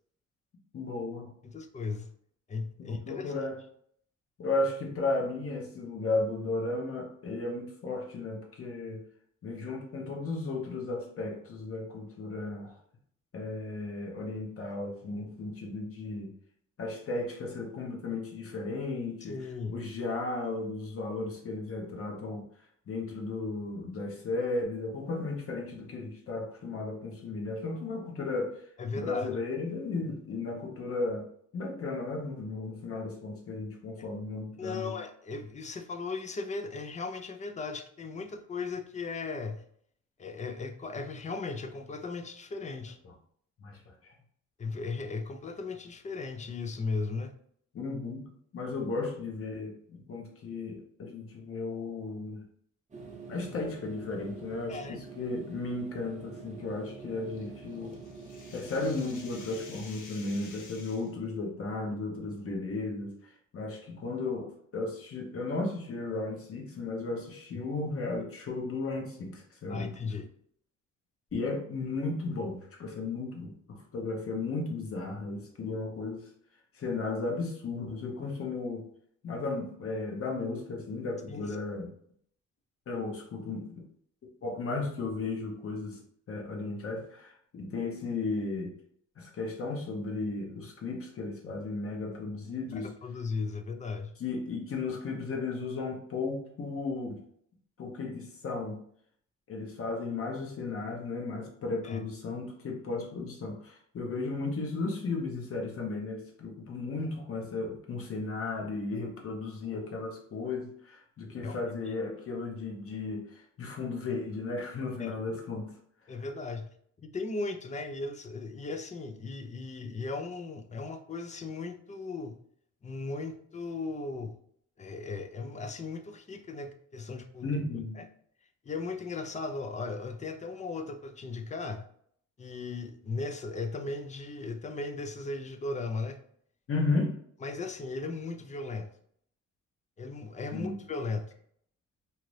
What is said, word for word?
Boa. Muitas coisas. É, é Vou interessante. procurar. Eu acho que para mim esse lugar do dorama, ele é muito forte, né? Porque vem junto com todos os outros aspectos da cultura é, oriental, assim, no sentido de a estética ser completamente diferente, os Sim, diálogos, os valores que eles retratam dentro do, das séries, é completamente diferente do que a gente está acostumado a consumir, né? Tanto na cultura é verdade. brasileira e, e na cultura americana, né? No, no final das contas, que a gente consome muito Não, também. é, é- isso você falou, isso é, ver- é realmente é verdade, que tem muita coisa que é, é, é, é co- é realmente é completamente diferente. Mais pra É, é- é completamente diferente isso mesmo, né? Uhum. Mas eu gosto de ver o quanto que a gente vê o... a estética diferente, né? Eu acho que isso que me encanta, assim, que eu acho que a gente percebe muito de outras formas também, né? Percebe outros detalhes, outras belezas. Eu acho que quando eu assisti, eu não assisti o Round Six, mas eu assisti o reality show do Round Six, que Ah, saiu. entendi. E é muito bom, tipo assim, é muito bom. A fotografia é muito bizarra, eles criam coisas, cenários absurdos. Eu consumo mais a- é, da música, assim, da Sim, sim. cultura. Eu escuto um pouco mais do que eu vejo coisas é, orientais. E tem esse, essa questão sobre os clipes que eles fazem mega Mega produzidos, produzidos, é verdade. que, e que nos clipes eles usam pouco, pouca edição. Eles fazem mais o cenário, né, mais É, pré-produção do que pós-produção. Eu vejo muito isso nos filmes e séries também, né? Eles se preocupam muito com essa, com o cenário e reproduzir aquelas coisas, do que realmente. fazer aquilo de, de, de fundo verde, né? No final das contas. É verdade. E tem muito, né? E, eles- e assim, e, e- e é, um, é uma coisa assim muito, muito, é, é- é, assim, muito rica, né? Questão de cultura, Uhum. né? E é muito engraçado, ó, eu tenho até uma outra para te indicar, e nessa, é também de, é também desses aí de dorama, né? Uhum. Mas é assim, ele é muito violento. Ele é muito violento.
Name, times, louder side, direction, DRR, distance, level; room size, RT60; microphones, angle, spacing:
voice 1, 0.7-1.3 2.8-3.6 4.4-9.0 9.4-12.7 13.3-16.3 16.8-22.4 22.9-28.5 28.9-31.2 31.5-34.9 43.6-43.9 47.7-52.4 53.3-58.0 58.5-69.9 71.3-76.2 76.7-78.8 79.2-81.9 82.9-83.8 84.4-88.7 89.2-92.9 94.2-97.2 97.8-98.8 99.5-115.7 127.4-128.0 136.7-137.1 140.5-140.7, left 3 dB, 50° left, 1 dB, 1.0 m, -35 dB
voice 2, 1.4-2.1 2.5-3.3 19.2-19.8 28.8-29.3 34.6-39.6 40.2-43.0 44.6-47.3 54.7-55.0 69.7-70.3 81.3-81.6 92.7-94.2 101.8-102.0 111.4-111.7 115.0-115.1 116.1-122.4 122.8-124.3 124.8-127.5 128.0-128.1 128.6-131.8 132.4-136.2 137.4-138.9 140.0-141.3, left 3 dB, 25° left, 7 dB, 0.4 m, -37 dB
sound 1, 52.9-59.8, right 5 dB, 25° right, 0.7 m, -47 dB
sound 2, 57.3-61.1, left 4 dB, 80° left, 0.7 m, -50 dB
2.8 x 2.5 x 3.2 m, 0.65 s
cardioid pair, 90°, 30 cm